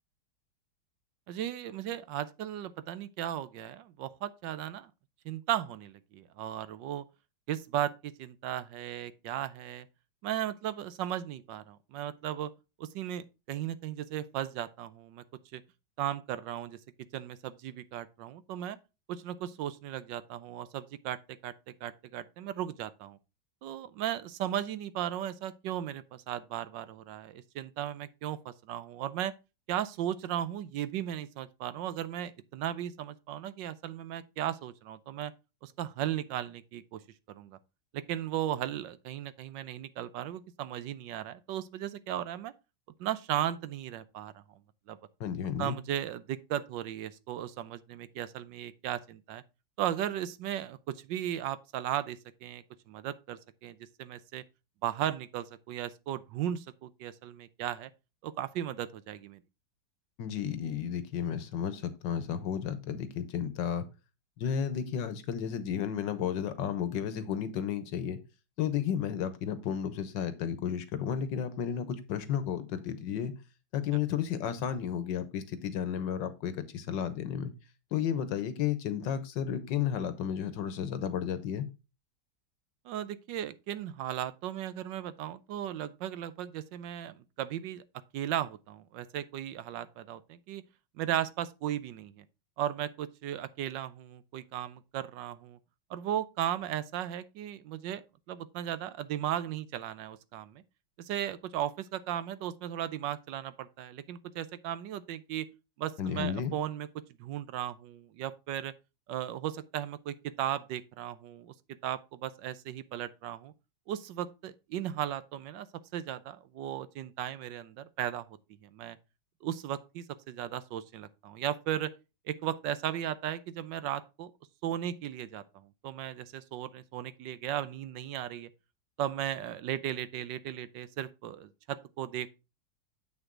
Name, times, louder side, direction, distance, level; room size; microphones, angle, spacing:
voice 1, 1.3-4.9 5.2-7.0 7.5-9.9 10.2-12.5 12.8-15.2 15.5-15.6 16.0-16.8 17.1-18.8 19.1-23.2 23.6-29.3 29.7-35.3 35.6-37.0 37.3-37.6 37.9-42.5 43.0-44.4 44.9-45.0 45.6-49.4 49.8-54.4 54.8-57.9 58.2-59.4 82.8-87.8 88.1-90.6 91.0-92.2 92.6-95.6 95.9-100.6 101.0-105.5 105.8-108.7 109.1-111.5 111.8-113.5 113.9-115.7 115.9-118.3 118.6-119.0 119.4-121.9 122.3-124.3 124.6-125.4 125.8-128.5 129.0-132.3, right 11 dB, 85° right, 1.4 m, -36 dB
voice 2, 45.2-45.8 60.2-63.9 64.4-68.2 68.6-73.3 73.7-77.5 77.9-81.7 106.0-106.5, left 8 dB, 75° left, 1.6 m, -33 dB
8.0 x 6.0 x 3.7 m
omnidirectional pair, 2.0 m